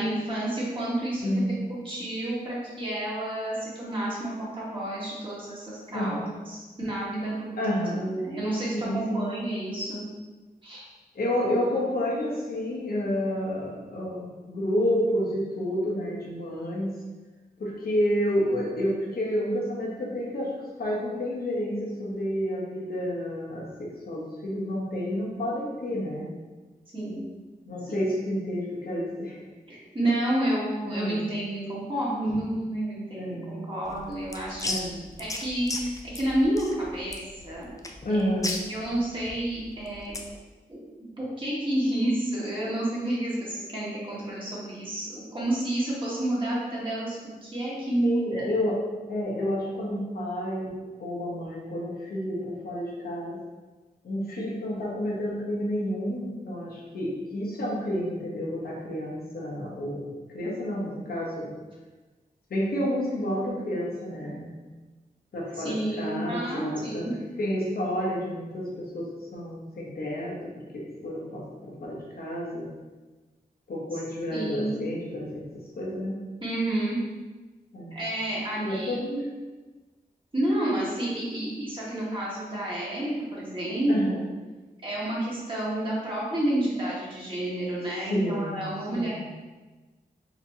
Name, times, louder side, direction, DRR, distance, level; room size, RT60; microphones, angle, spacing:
voice 1, 0.0-1.4 1.7-7.6 7.9-10.0 10.6-10.8 26.9-27.2 27.9-28.1 29.7-37.7 38.1-40.1 40.7-40.8 41.2-48.5 65.5-67.1 74.3-74.8 76.4-77.0 77.9-79.0 80.3-84.2 84.8-89.3, right 1 dB, 30° right, -7 dB, 1.4 m, -30 dB
voice 2, 1.2-1.6 5.9-6.2 7.5-8.1 8.7-9.3 11.1-16.9 17.6-20.5 20.8-26.3 27.7-29.4 30.8-31.3 33.1-33.7 34.6-35.1 38.0-38.7 48.0-48.8 49.1-50.7 51.0-53.4 54.0-61.5 62.5-64.5 65.3-67.1 67.4-72.7 73.7-75.4 75.8-76.2 77.7-78.0 78.6-79.3 83.9-84.1 88.1-88.6 88.9-89.2, equal, 75° left, -4 dB, 1.0 m, -30 dB
sound 1, 33.8-40.4, left 2 dB, 20° left, 0.3 m, -36 dB
4.1 x 2.9 x 2.7 m, 1.3 s
wide cardioid pair, 95°, 16 cm